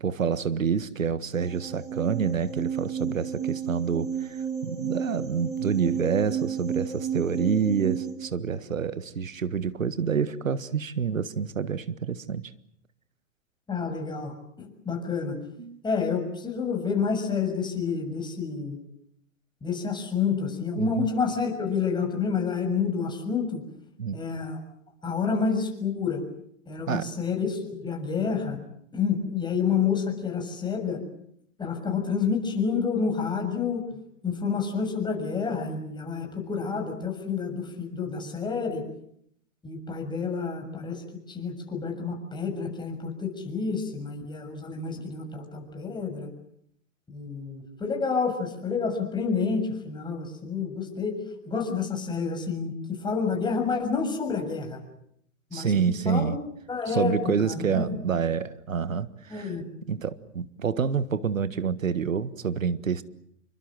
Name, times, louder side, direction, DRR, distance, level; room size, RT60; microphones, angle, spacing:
voice 1, 0.0-12.5 15.6-15.8 20.8-21.1 24.0-24.2 26.9-27.1 55.5-56.4 56.9-59.5 59.9-63.0, right 6 dB, 90° right, 14 dB, 1.6 m, -28 dB
sound 1, 1.4-8.1, right 7 dB, 25° right, 6.6 m, -32 dB
voice 2, 13.7-15.4 15.8-18.8 19.6-23.6 24.1-24.6 25.0-26.2 26.7-28.6 28.9-31.0 31.6-33.9 34.2-38.8 39.6-41.0 41.3-46.3 47.1-51.2 51.5-54.8 55.5-55.7 56.1-56.4 56.7-58.0 59.3-59.7, left 5 dB, 10° left, 3 dB, 6.9 m, -29 dB
28.5 x 23.5 x 7.7 m, 0.72 s
hypercardioid pair, 120°, 39 cm